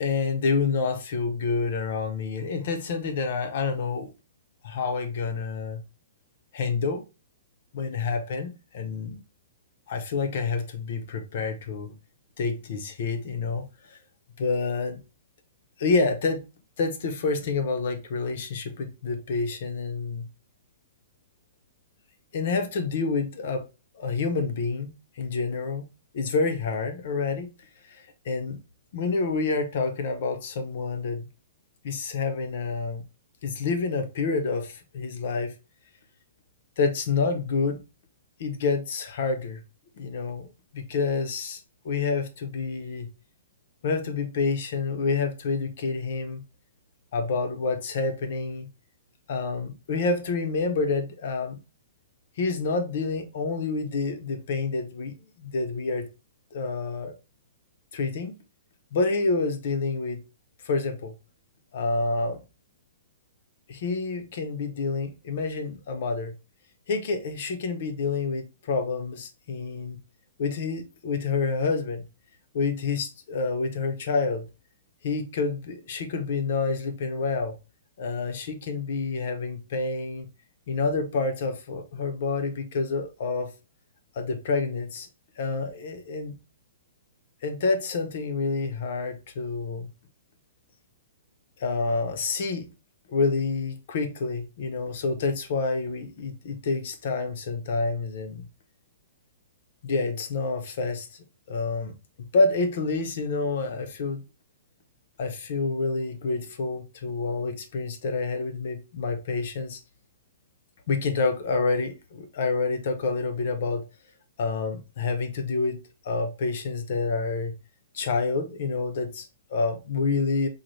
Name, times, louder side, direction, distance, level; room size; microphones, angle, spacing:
voice 1, 0.0-4.1 4.6-5.8 6.5-7.1 7.7-9.2 9.9-12.0 12.4-14.0 14.4-15.0 15.8-16.4 16.8-20.3 22.3-23.7 23.9-25.9 26.1-27.5 27.8-28.6 28.9-31.2 31.8-33.0 33.4-35.5 36.8-37.8 38.4-39.6 40.0-40.5 40.7-43.1 43.8-46.4 47.1-48.7 49.3-51.6 52.4-56.1 56.5-57.2 57.9-58.4 58.9-60.2 60.6-61.1 61.7-62.4 63.7-66.3 66.9-70.0 70.4-72.0 72.5-74.4 75.0-77.6 78.0-80.3 80.7-83.5 84.1-85.1 85.4-86.4 87.4-89.9 91.6-92.7 93.1-98.4 99.8-104.2 105.2-109.8 110.9-113.9 114.4-115.8 116.0-117.5 117.9-120.5, left 4 dB, 50° left, 0.6 m, -28 dB
4.0 x 2.2 x 3.1 m
hypercardioid pair, 170°, 0 cm